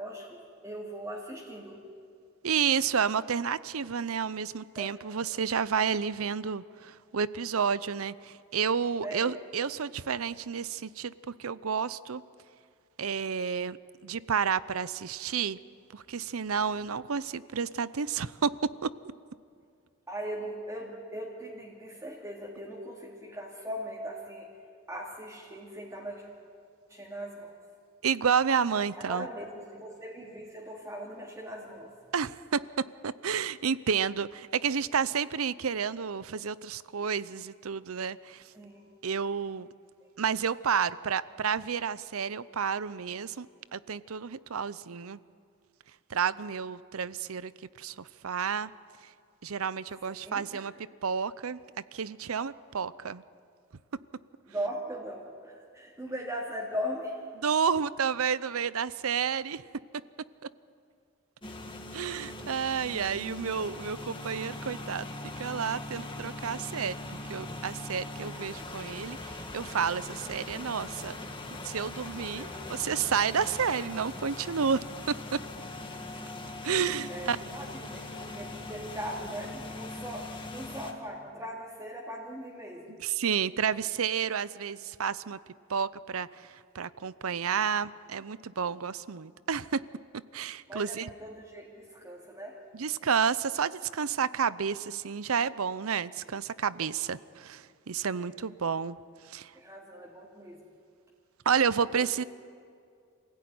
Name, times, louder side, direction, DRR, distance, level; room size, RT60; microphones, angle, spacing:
voice 1, 0.0-1.9 4.7-5.0 9.0-9.4 16.0-16.2 16.6-16.8 20.1-24.6 24.9-26.2 26.9-27.5 28.9-31.9 38.5-38.9 40.0-40.1 50.1-50.6 54.5-57.3 72.3-72.7 77.1-83.0 90.7-92.6 96.8-96.9 98.1-98.3 99.5-100.7 102.0-102.1, equal, 15° right, -3 dB, 2.6 m, -40 dB
voice 2, 2.4-11.1 11.4-12.2 13.0-13.8 14.0-15.6 15.9-18.5 18.8-18.9 28.0-29.2 32.1-32.6 33.0-38.4 39.0-39.7 40.2-43.5 43.7-45.2 46.1-47.5 47.8-48.7 49.4-50.7 51.0-51.6 51.9-53.2 57.4-59.6 61.9-65.1 65.4-67.0 67.3-71.2 71.6-74.8 75.3-75.4 76.6-77.4 83.0-85.4 85.7-89.8 90.3-91.1 92.7-99.0 99.3-99.5 101.5-102.2, right 6 dB, 80° right, 17 dB, 0.6 m, -30 dB
sound 1, 61.4-80.9, left 2 dB, 25° left, 2.0 m, -41 dB
27.0 x 16.5 x 9.5 m, 2.3 s
head